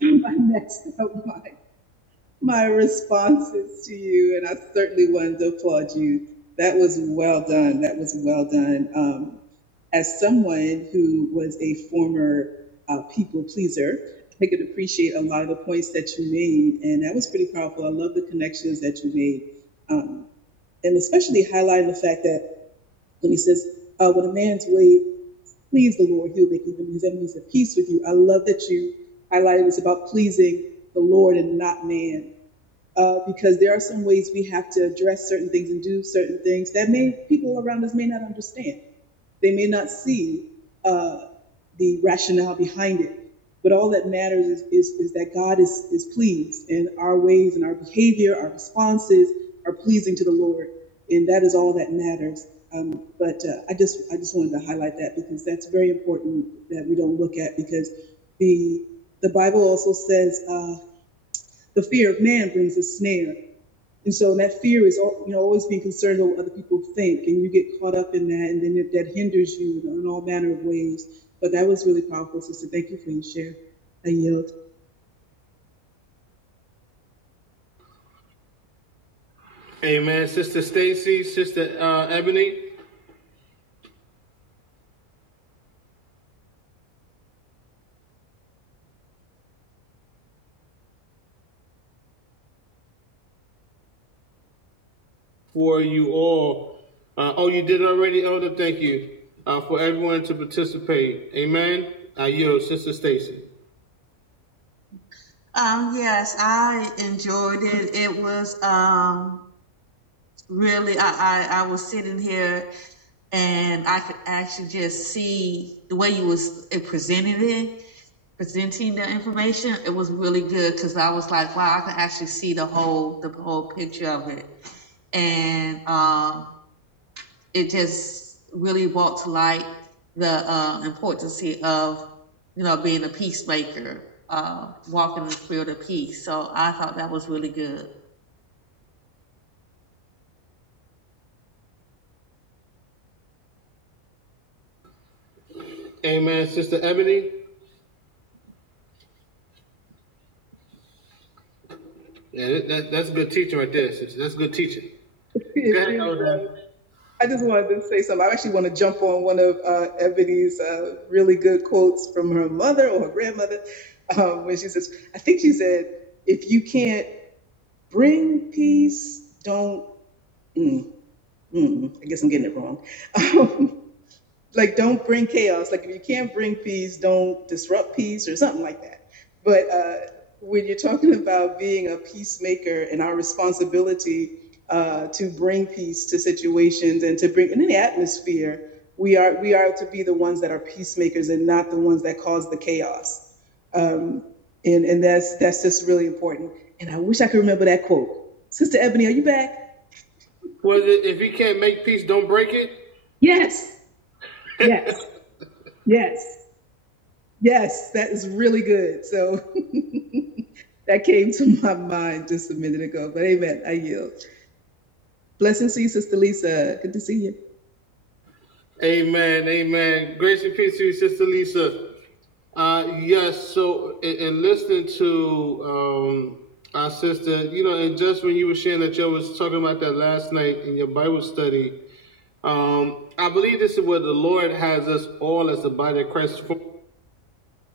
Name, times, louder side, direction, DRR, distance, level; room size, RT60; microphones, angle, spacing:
voice 1, 0.0-0.7 1.0-1.4 2.4-6.2 6.6-9.4 9.9-12.4 12.9-14.0 14.4-19.4 19.9-20.2 20.8-22.4 23.2-23.6 24.0-25.0 25.7-28.9 29.3-30.6 30.9-32.3 33.0-38.8 39.4-40.4 40.8-41.2 41.8-43.1 43.6-49.3 49.6-50.7 51.1-52.4 52.7-57.9 58.4-58.8 59.2-60.8 61.8-63.3 64.0-66.4 66.7-71.0 71.4-73.5 74.0-74.4 155.5-156.5 157.2-165.9 166.3-167.0 167.9-169.2 169.4-169.8 170.6-170.8 171.5-173.7 174.5-180.1 180.4-184.3 184.7-188.6 189.0-193.2 193.7-194.2 194.6-196.5 196.8-198.1 198.5-199.5 200.4-200.5 203.2-203.6 204.6-204.8 205.9-206.1 207.4-210.3 210.9-214.3 215.4-217.3, right 1 dB, 5° right, 10 dB, 1.1 m, -20 dB
voice 2, 79.6-82.6 95.5-96.6 97.2-99.0 99.5-101.9 102.2-103.4 145.5-147.3 151.7-151.8 152.3-154.9 155.7-156.4 200.6-202.7 204.2-204.9 218.8-221.7 222.6-226.3 226.7-231.7 232.4-236.5, right 3 dB, 35° right, 10 dB, 2.3 m, -21 dB
voice 3, 105.5-109.4 110.5-112.9 113.3-117.7 118.4-124.8 125.1-126.5 127.2-127.3 127.5-128.2 128.5-129.6 130.2-132.0 132.6-134.0 134.3-137.9, right 3 dB, 50° right, 7 dB, 3.1 m, -23 dB
25.0 x 24.5 x 9.2 m, 0.69 s
omnidirectional pair, 1.5 m